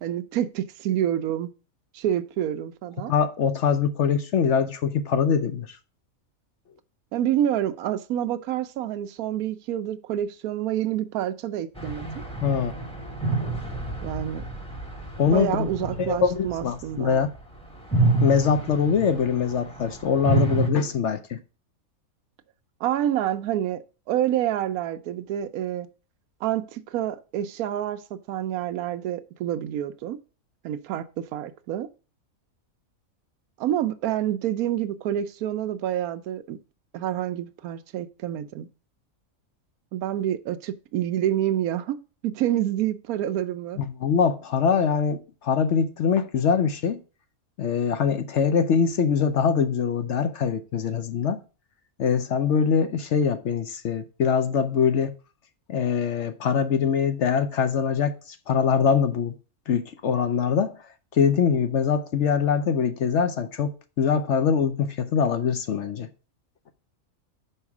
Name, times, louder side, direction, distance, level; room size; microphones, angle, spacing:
voice 1, 0.0-1.5 1.9-3.1 7.1-12.1 14.0-14.4 15.3-17.2 22.8-25.9 26.4-28.0 28.3-30.2 30.6-31.9 33.6-36.6 36.9-38.7 39.9-43.8, right 11 dB, 90° right, 1.1 m, -28 dB
voice 2, 3.1-5.8 12.4-12.7 15.2-15.7 16.1-17.3 18.2-21.4 43.8-47.0 47.6-51.4 52.0-55.1 55.7-59.3 59.7-60.7 61.1-66.1, left 6 dB, 60° left, 0.9 m, -23 dB
sound 1, 11.8-17.4 17.7-20.7, right 3 dB, 5° left, 1.0 m, -28 dB
5.6 x 4.8 x 5.9 m
omnidirectional pair, 1.5 m